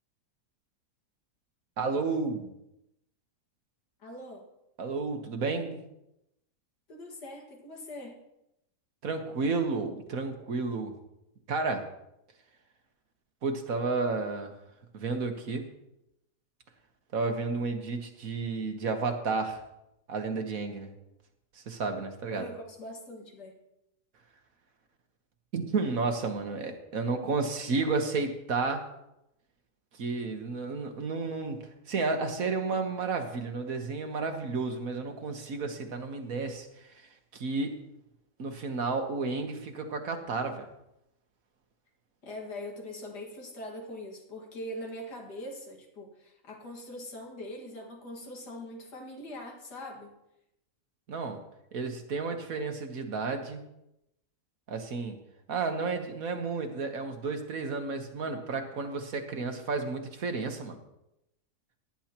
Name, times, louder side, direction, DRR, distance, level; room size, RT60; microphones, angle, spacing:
voice 1, 1.8-2.5 4.8-5.8 9.0-10.9 11.5-11.9 13.4-14.5 14.9-15.6 17.1-19.6 20.1-20.9 21.5-22.5 25.5-28.9 29.9-37.8 38.4-40.6 51.1-51.4 51.7-53.6 54.7-55.2 55.5-60.8, right 4 dB, 60° right, 5 dB, 1.6 m, -32 dB
voice 2, 4.0-4.4 6.9-8.1 22.3-23.5 42.2-50.1, left 1 dB, 85° left, 1 dB, 2.5 m, -42 dB
17.5 x 9.8 x 2.9 m, 0.86 s
omnidirectional pair, 1.7 m